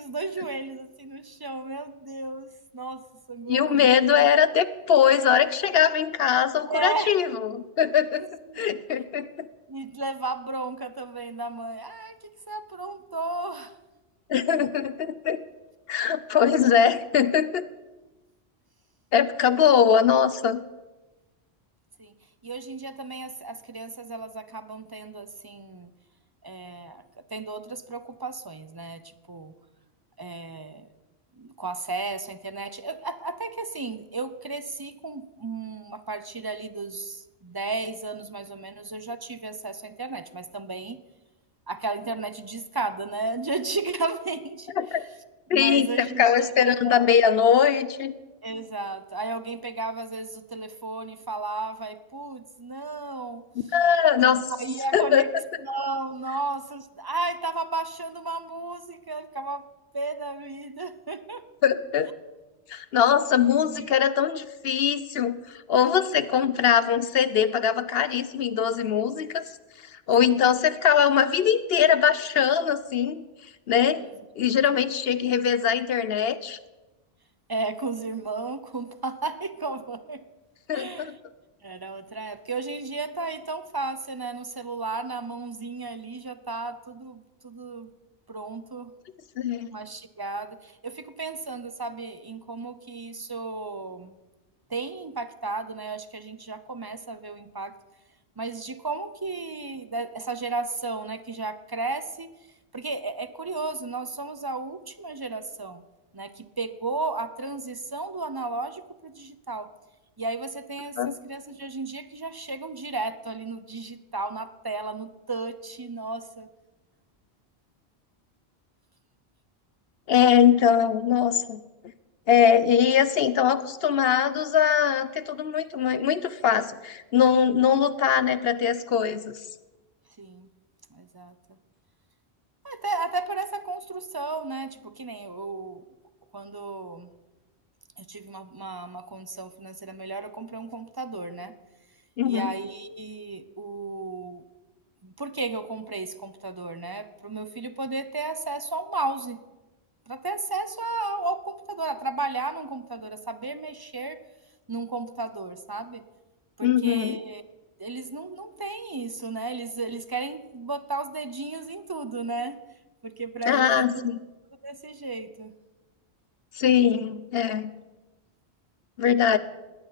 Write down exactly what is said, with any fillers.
os dois joelhos, assim, no chão, meu Deus. Nossa, E o medo era depois, a hora que chegava em casa, o curativo. E levar bronca também da mãe. Ah, o que, que você aprontou? Pois é, época boa, nossa. Sim. E hoje em dia também as, as crianças elas acabam tendo assim, é, tendo outras preocupações, né? Tipo, é, com acesso à internet. Eu- a- até que assim, eu cresci com um, a partir ali dos dez anos mais ou menos, eu já tive acesso à internet, mas também aquela internet de escada, né? De antigamente. Mas Sim, você hoje em ficava dia esperando da meia-noite. exato. Aí alguém pegava às vezes o telefone e falava, e putz, não, Ah, caía a nossa, conexão, nossa, ai, tava baixando uma música, ficava pé da vida. nossa, música era tão difícil. Ou você comprava um C D, pagava caríssimo em doze músicas, ou então você ficava uma vida inteira baixando assim, né? E geralmente tinha que revezar a internet. É, com os irmãos, com o pai, com a mãe. Era outra época. E hoje em dia tá aí tão fácil, né? No celular, na mãozinha ali, já tá tudo, tudo pronto, mastigado. Eu fico pensando, sabe, em como que isso tem impactado, né? Acho que a gente já começa a ver o impacto, mas de como que da- essa geração, né, que já cresce, porque é, é curioso, nós somos a última geração, né, que pegou a transição do analógico para o digital. E aí você tem essas crianças de hoje em dia que já chegam direto ali no digital, na tela, no touch, nossa. É, então, nossa. É, e assim, estão acostumados a ter tudo muito, mui- muito fácil. Não, não lutar, né, para ter as coisas. Sim, exato. Até, até por essa construção, né? Tipo, que nem eu, quando eu tive uma, uma, uma condição financeira melhor, eu comprei um computador, né? E Uhum. aí, o... por que que eu comprei esse computador, né? Para o meu filho poder ter acesso ao mouse, para ter acesso ao, ao computador, a trabalhar num computador, a saber mexer num computador, sabe? Uhum. Porque eles não, não têm isso, né? Eles, eles querem botar os dedinhos em tudo, né? Porque para eles Ah, é sim. tudo desse jeito. Sim, é verdade.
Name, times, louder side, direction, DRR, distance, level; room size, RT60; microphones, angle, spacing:
voice 1, 0.0-3.9 6.7-7.1 8.2-8.7 9.7-13.8 14.5-14.6 22.0-22.1 22.4-25.9 26.4-27.0 27.3-29.5 30.2-30.9 31.4-41.0 41.7-44.7 45.5-47.1 48.4-53.4 54.2-55.3 55.6-59.6 59.9-61.4 63.6-64.0 70.2-70.5 73.9-74.1 77.5-80.3 80.7-81.2 81.6-87.9 88.3-88.9 89.7-94.2 94.7-97.7 98.4-102.3 102.7-105.8 106.1-109.7 110.2-116.5 130.2-130.5 130.9-131.6 132.6-135.9 136.3-137.1 138.0-141.5 142.2-144.4 145.0-149.4 150.1-154.2 154.7-156.0 156.6-157.4 157.8-162.6 163.0-164.0 164.6-165.5, right 3 dB, 25° right, 12 dB, 0.6 m, -34 dB
voice 2, 3.5-8.2 8.6-9.5 14.3-15.4 15.9-17.6 19.1-20.6 44.8-45.1 45.5-48.1 53.7-54.4 54.9-55.2 61.6-62.1 62.7-65.4 65.7-69.4 70.1-73.2 73.7-74.0 74.4-76.6 80.7-81.1 89.4-89.7 111.0-111.1 120.1-121.6 122.3-129.3 142.2-142.5 156.6-157.2 163.5-163.9 166.6-167.7 169.0-169.4, left 8 dB, 65° left, 14 dB, 1.0 m, -21 dB
20.0 x 16.5 x 4.1 m, 1.1 s
omnidirectional pair, 1.1 m